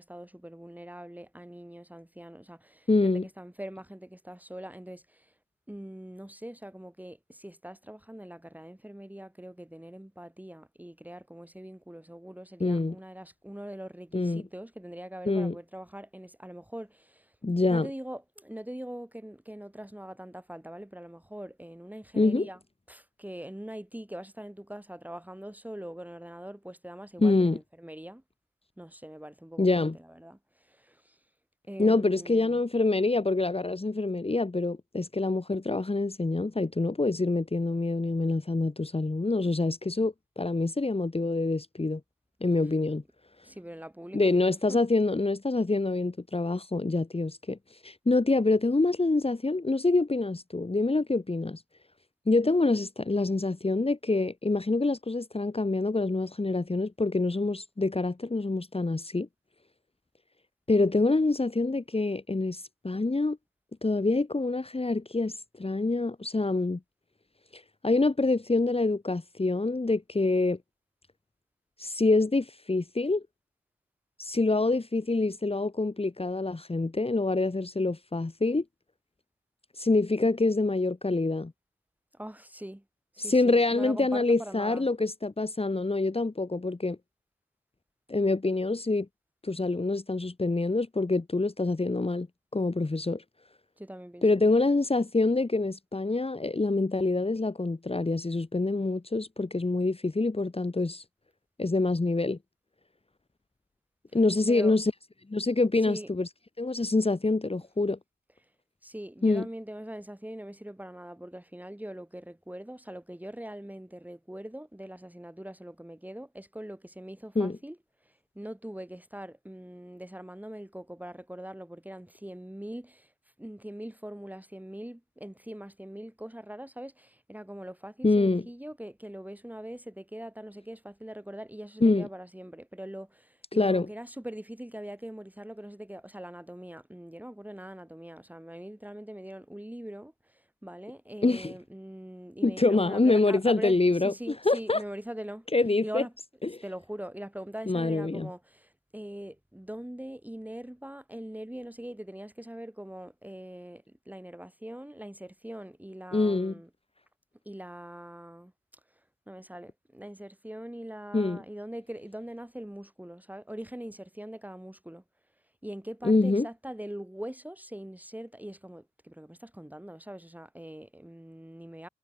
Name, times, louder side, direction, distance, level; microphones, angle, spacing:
voice 1, 0.0-5.3 5.7-17.3 17.6-22.6 22.9-28.2 28.8-31.2 31.7-32.6 43.4-44.3 44.7-44.8 82.1-82.8 83.1-84.9 93.8-94.4 104.1-104.2 104.5-104.8 105.8-106.1 108.8-117.8 118.0-123.1 123.4-145.5 145.8-146.1 146.6-156.7 157.4-158.5 159.3-165.0 165.6-171.9, right 1 dB, 10° right, 7.9 m, -42 dB
voice 2, 2.9-3.3 12.6-12.9 14.1-14.4 15.3-15.5 17.4-17.9 22.1-22.5 27.2-27.6 29.6-30.0 31.8-42.0 42.4-43.0 44.1-51.6 52.3-59.3 60.7-63.4 63.8-66.8 67.5-70.6 71.8-73.2 74.2-78.6 79.7-81.5 83.2-87.0 88.1-89.1 89.4-92.3 92.5-93.2 94.2-101.0 101.6-102.4 104.1-104.9 105.3-106.3 106.6-108.0 109.2-109.4 117.4-117.6 128.0-128.4 131.8-132.1 133.5-133.9 141.2-141.5 142.4-144.1 144.5-144.8 145.5-146.0 146.4-146.6 147.7-148.3 156.1-156.5 161.1-161.4 166.0-166.5, left 3 dB, 30° left, 2.4 m, -26 dB
wide cardioid pair, 80°, 19 cm